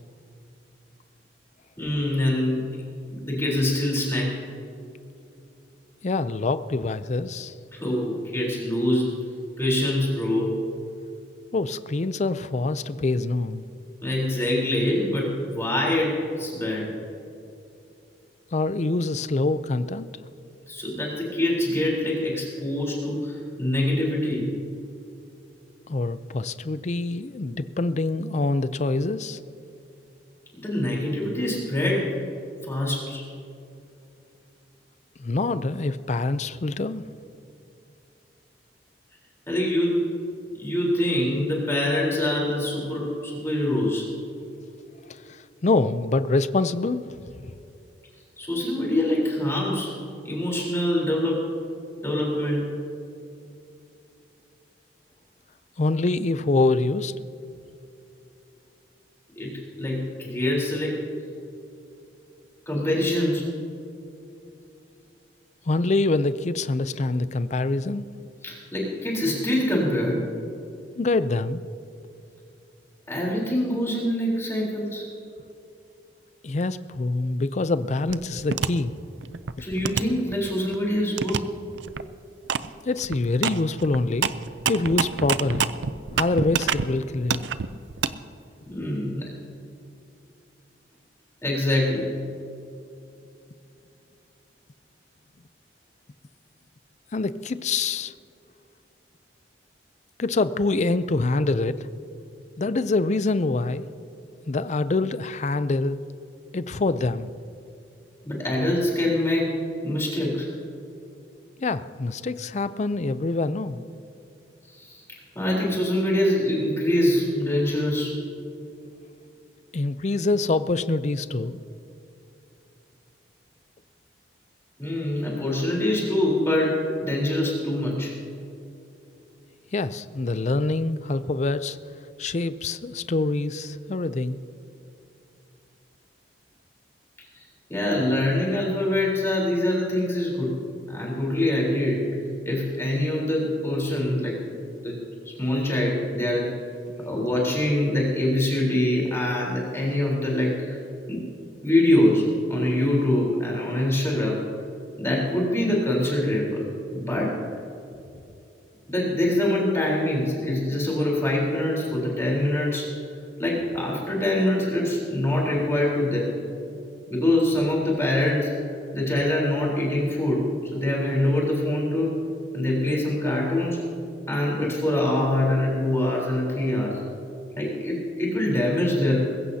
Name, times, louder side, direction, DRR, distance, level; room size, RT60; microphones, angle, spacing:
voice 1, 1.8-2.6 3.1-4.3 7.7-9.1 9.6-10.5 14.0-16.9 20.7-24.4 30.6-32.1 32.6-33.2 39.5-40.0 40.6-44.1 48.4-49.9 50.2-51.4 52.0-52.7 59.4-59.5 59.8-61.0 62.7-63.5 68.4-70.2 73.1-75.0 79.6-81.4 88.7-89.3 91.4-92.1 108.3-110.5 114.7-115.0 115.4-118.1 124.8-126.7 127.0-128.1 137.2-137.3 137.7-140.5 140.9-142.0 142.4-144.4 144.8-145.0 145.4-146.5 147.0-150.8 151.1-151.2 151.6-154.4 155.0-157.3 158.8-162.9 163.4-166.3 167.1-168.5 168.9-172.1 172.5-173.8 174.3-177.0 177.6-179.2, left 1 dB, 15° left, -4 dB, 3.8 m, -24 dB
voice 2, 6.0-7.5 11.5-13.6 18.5-20.1 25.9-29.4 35.2-37.0 45.1-47.0 47.4-47.5 55.8-57.1 65.7-68.1 71.0-71.6 76.4-78.9 82.9-84.3 84.7-85.7 86.1-87.4 97.1-98.1 100.2-101.8 102.6-103.9 104.5-106.0 106.5-107.3 111.6-113.8 119.7-121.6 129.7-131.8 132.2-134.4, left 3 dB, 40° left, 13 dB, 0.5 m, -25 dB
sound 1, 78.1-78.7 79.2-80.7 81.2-81.4 81.8-82.0 82.5-82.7 82.9-86.9 87.2-88.1, right 6 dB, 90° right, 0.5 m, -26 dB
21.0 x 16.0 x 2.8 m, 2.7 s
head